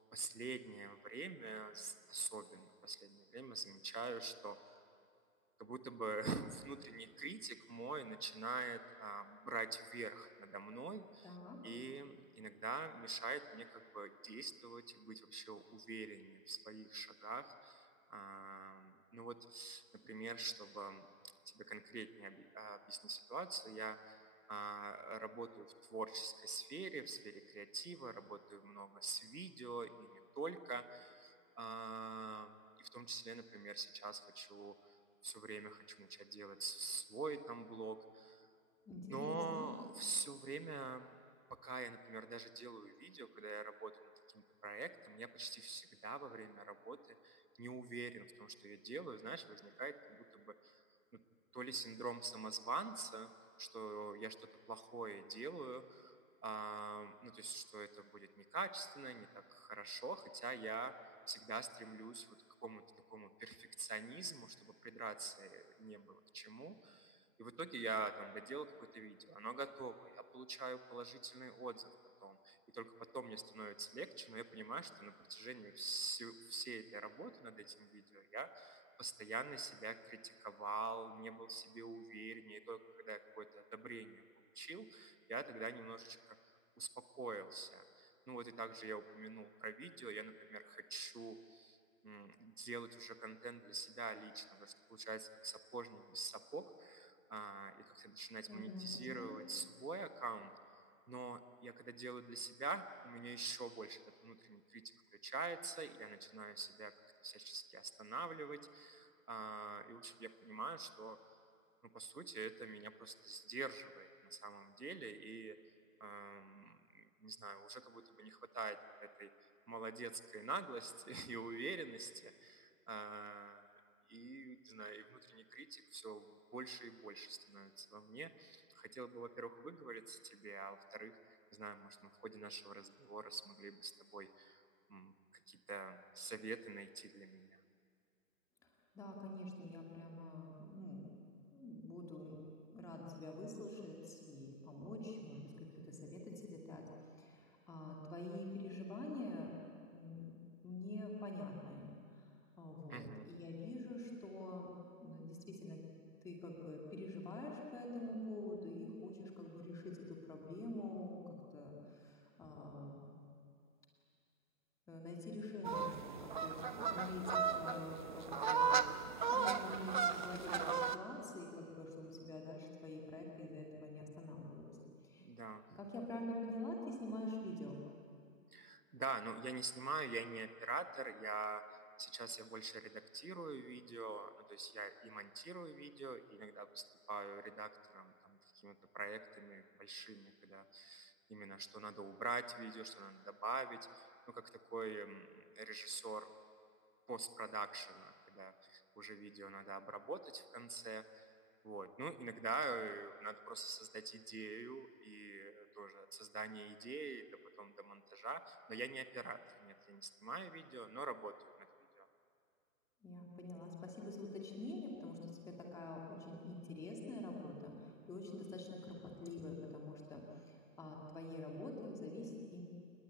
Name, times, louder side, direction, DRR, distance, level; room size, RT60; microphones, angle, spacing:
voice 1, 0.1-4.8 5.6-11.4 11.6-21.1 21.5-24.2 24.5-35.0 35.2-38.5 39.1-41.2 41.5-43.9 44.3-50.8 51.1-51.2 51.5-53.3 53.6-56.2 56.4-60.9 61.3-62.3 62.6-62.8 63.1-71.9 72.2-84.2 84.5-86.4 86.8-91.8 92.0-100.5 101.1-104.9 105.2-106.9 107.2-111.2 111.9-115.6 116.0-119.3 119.7-123.8 124.1-126.3 126.5-134.6 134.9-137.6 152.9-153.3 175.2-175.8 178.5-181.6 182.0-196.3 197.1-201.3 201.6-207.2 207.6-211.3 212.0-212.1, right 3 dB, 85° right, 12 dB, 1.3 m, -46 dB
voice 2, 11.2-11.6 38.9-39.7 98.5-99.4 138.9-141.0 141.5-142.4 142.7-146.8 147.2-149.5 149.9-150.3 150.6-151.9 152.6-154.7 155.0-155.8 156.2-163.0 164.9-168.8 169.1-174.8 175.0-175.3 175.7-177.8 213.0-222.6, left 2 dB, 5° left, -1 dB, 2.3 m, -47 dB
sound 1, 165.6-171.0, right 7 dB, 35° right, 0.6 m, -36 dB
29.0 x 20.0 x 8.4 m, 2.4 s
figure-of-eight pair, 135°, 44 cm